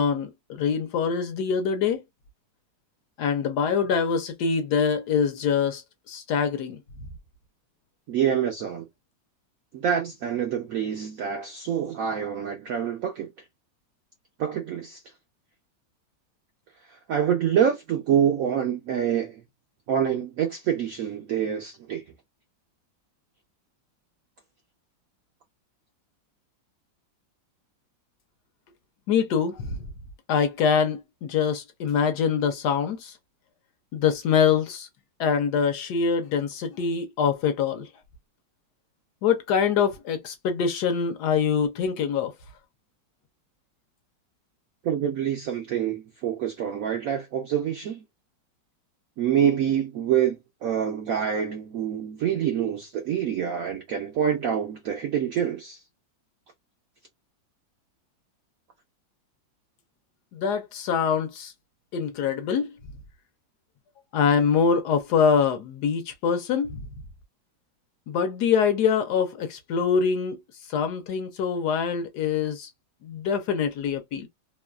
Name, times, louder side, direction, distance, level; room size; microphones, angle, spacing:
voice 1, 0.0-2.0 3.2-6.8 29.1-29.8 30.3-33.2 33.9-34.9 35.2-37.9 39.2-42.3 60.3-61.5 61.9-62.7 64.1-66.8 68.1-70.4 70.7-72.7 73.0-74.3, left 6 dB, 70° left, 1.0 m, -24 dB
voice 2, 8.1-8.9 9.7-13.3 14.4-15.0 16.9-19.4 19.9-22.0 44.8-48.0 49.2-55.8, right 9 dB, 75° right, 0.8 m, -26 dB
3.0 x 2.2 x 2.3 m
omnidirectional pair, 2.0 m